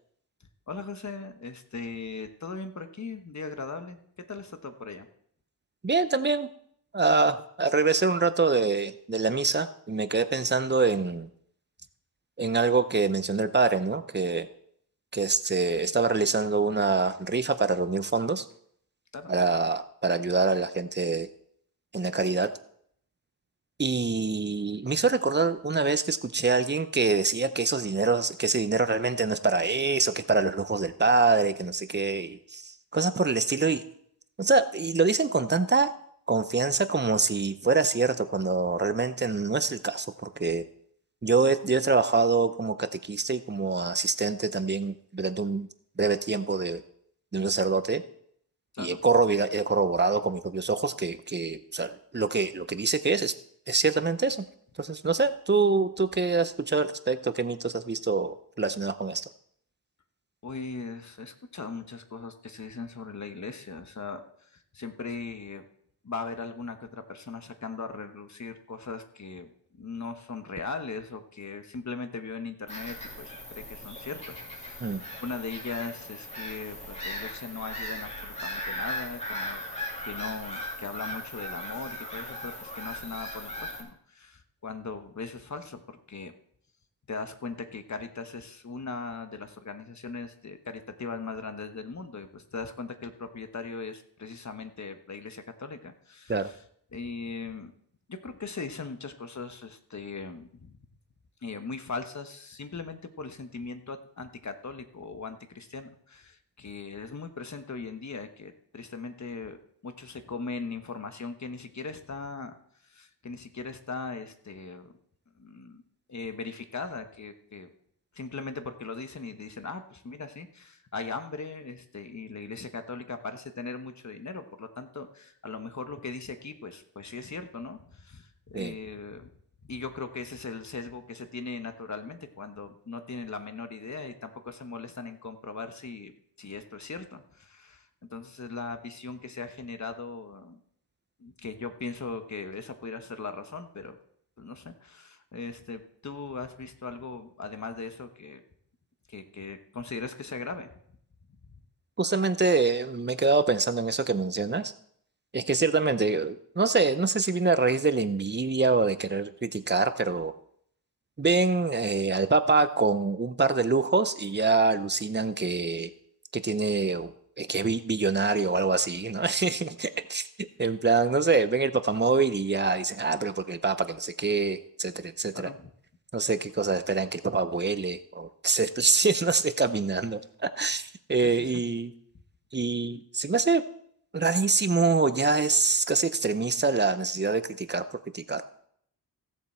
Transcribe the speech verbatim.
Hola José, este, ¿todo bien por aquí? Un día agradable. ¿Qué tal está todo por allá? Bien, también. Ah, regresé un rato de, de la misa y me quedé pensando en, en algo que mencionó el padre, ¿no? Que, que este, estaba realizando una rifa para reunir fondos Claro. para, para ayudar a la gente en la caridad. Y me hizo recordar una vez que escuché a alguien que decía que esos dineros, que ese dinero realmente no es para eso, que es para los lujos del padre, que no sé qué, y cosas por el estilo. Y, o sea, y lo dicen con tanta confianza como si fuera cierto, cuando realmente no es el caso, porque yo he, yo he trabajado como catequista y como asistente también durante un breve tiempo de, de un sacerdote. Y he Claro. corrobora- he corroborado con mis propios ojos que, que, o sea, lo que, lo que dice que es, es, es ciertamente eso. Entonces, no sé, ¿tú, tú qué has escuchado al respecto? ¿Qué mitos has visto relacionados con esto? Pues he escuchado muchas cosas que se dicen sobre la iglesia. O sea, siempre va a haber alguna que otra persona sacando a relucir cosas que no son reales o que simplemente vio en internet y pues cree que son ciertas. Mm, Una de ellas es que pues la iglesia no ayuda en absolutamente nada, que no, que no, que habla mucho del amor y que todo eso, pero pues que no hace nada por el prójimo. Cuando eso es falso, porque te das cuenta que Caritas es una de las organizaciones de- caritativas más grandes del mundo y pues te das cuenta que el propietario es precisamente la Iglesia Católica. claro. Y yo creo que se dicen muchas cosas este, eh, muy falsas simplemente por el sentimiento anticatólico o anticristiano, que es muy presente hoy en día, que tristemente muchos se comen información que ni siquiera está, que ni siquiera está este, mm, eh, verificada, que, que simplemente porque lo dicen y dicen, ah, pues mira, sí, hay hambre, este, y la Iglesia Católica parece tener mucho dinero, por lo tanto, a lo mejor lo que dice aquí, pues, pues sí es cierto, ¿no? Sí. Eh, y yo creo que ese es el sesgo que se tiene naturalmente cuando no tienen la menor idea y tampoco se molestan en comprobar si, si esto es cierto. Entonces es la visión que se ha generado, que yo pienso que esa pudiera ser la razón, pero pues, no sé. Este, ¿tú has visto algo además de eso que, que, que consideres que sea grave? Justamente me he quedado pensando en eso que mencionas. Es que ciertamente, no sé, no sé si viene a raíz de la envidia o de querer criticar, pero ven eh, al Papa con un par de lujos y ya alucinan que, que tiene, eh, que es bi- billonario o algo así, ¿no? En plan, no sé, ven el Papamóvil y ya dicen, ah, pero porque el Papa, que no sé qué, etcétera, Claro. etcétera. No sé qué cosas esperan que el Papa vuele o que se desplace, no sé, caminando. Sí, Eh, sí, sí. y, y se me hace rarísimo, ya es casi extremista la necesidad de criticar por criticar.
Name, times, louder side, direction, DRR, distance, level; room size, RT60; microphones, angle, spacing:
voice 1, 0.7-4.0 4.3-5.1 19.1-19.3 48.7-49.0 60.4-65.6 66.0-69.5 69.8-79.6 80.0-85.8 86.1-86.3 87.1-96.6 96.9-97.7 98.1-100.8 101.4-109.6 109.8-112.6 112.9-114.9 115.4-115.8 116.1-117.7 118.1-129.3 129.6-136.1 136.4-140.6 141.2-144.0 144.4-148.4 149.1-150.7 175.3-175.7 181.2-181.6, left 4 dB, 45° left, 8 dB, 1.1 m, -39 dB
voice 2, 5.8-6.5 6.9-11.3 12.4-14.5 15.1-18.4 19.3-21.3 21.9-22.5 23.8-33.8 34.4-35.9 36.3-40.6 41.2-45.7 46.0-46.8 47.3-48.0 48.8-53.3 53.7-54.5 54.8-59.2 74.8-75.0 96.3-96.5 128.5-128.7 152.0-154.7 155.3-160.3 161.2-165.9 166.3-167.1 167.4-170.3 170.6-175.5 176.1-181.9 182.5-183.6 184.1-188.4, right 4 dB, 25° right, 12 dB, 0.6 m, -25 dB
Bird vocalization bird call bird song / Gull seagull, 72.7-83.8, left 1 dB, 15° left, 2.7 m, -38 dB
15.5 x 7.3 x 4.4 m, 0.65 s
wide cardioid pair, 85°, 41 cm